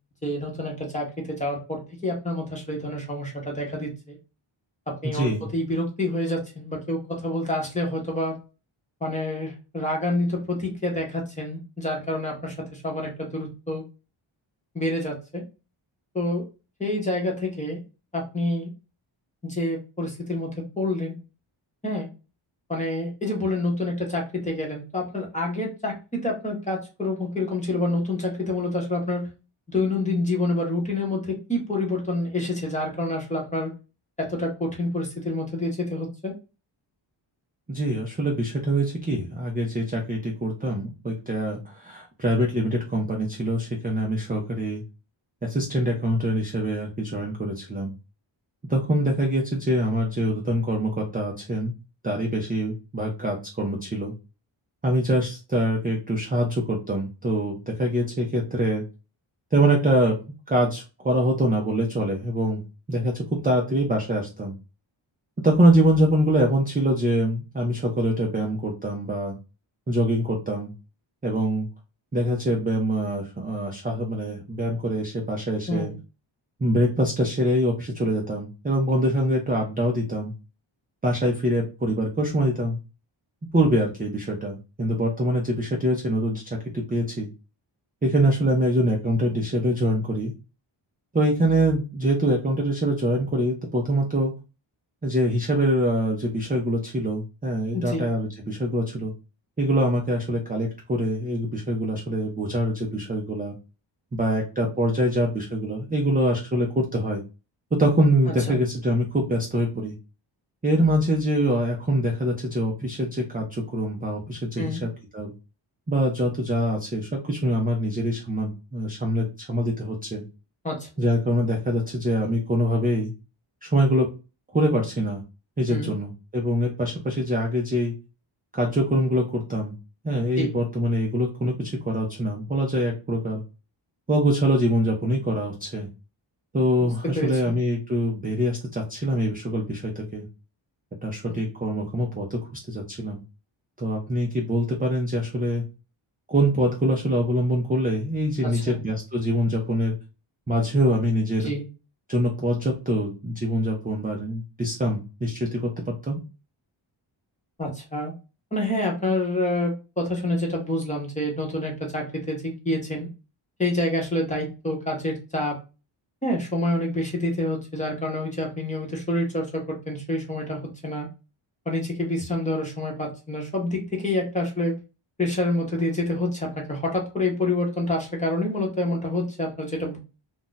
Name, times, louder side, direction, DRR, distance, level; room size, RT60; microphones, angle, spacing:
voice 1, 0.2-4.2 4.9-8.4 9.0-13.8 14.7-15.4 16.1-16.4 16.8-17.8 18.1-18.7 19.4-21.1 21.8-22.1 22.7-29.3 29.7-33.7 34.2-36.3 75.7-75.9 97.7-98.0 108.3-108.6 114.6-114.8 120.6-120.9 125.7-125.9 130.4-130.5 136.8-137.4 141.3-141.4 148.4-148.8 151.4-151.6 157.6-158.1 158.5-163.1 163.6-165.6 166.2-171.1 171.7-174.8 175.2-180.0, left 1 dB, 15° left, 0 dB, 0.8 m, -27 dB
voice 2, 5.0-5.5 37.7-44.8 45.4-47.9 48.7-51.7 52.0-54.1 54.8-58.8 59.5-60.2 60.5-62.6 62.9-64.5 65.4-69.4 69.9-70.7 71.2-71.7 72.1-75.9 76.6-80.3 81.0-82.8 83.5-87.3 88.0-90.3 91.1-94.3 95.0-99.1 99.6-103.5 104.1-107.2 107.7-109.9 110.6-115.3 115.9-120.2 121.0-123.1 123.6-124.1 124.5-125.2 125.6-127.9 128.5-129.8 130.0-133.4 134.1-135.9 136.5-140.3 141.0-143.2 143.8-145.7 146.3-150.0 150.5-151.5 152.1-156.2, equal, 20° right, 0 dB, 0.4 m, -24 dB
2.5 x 2.1 x 3.7 m, 0.31 s
wide cardioid pair, 175°, 48 cm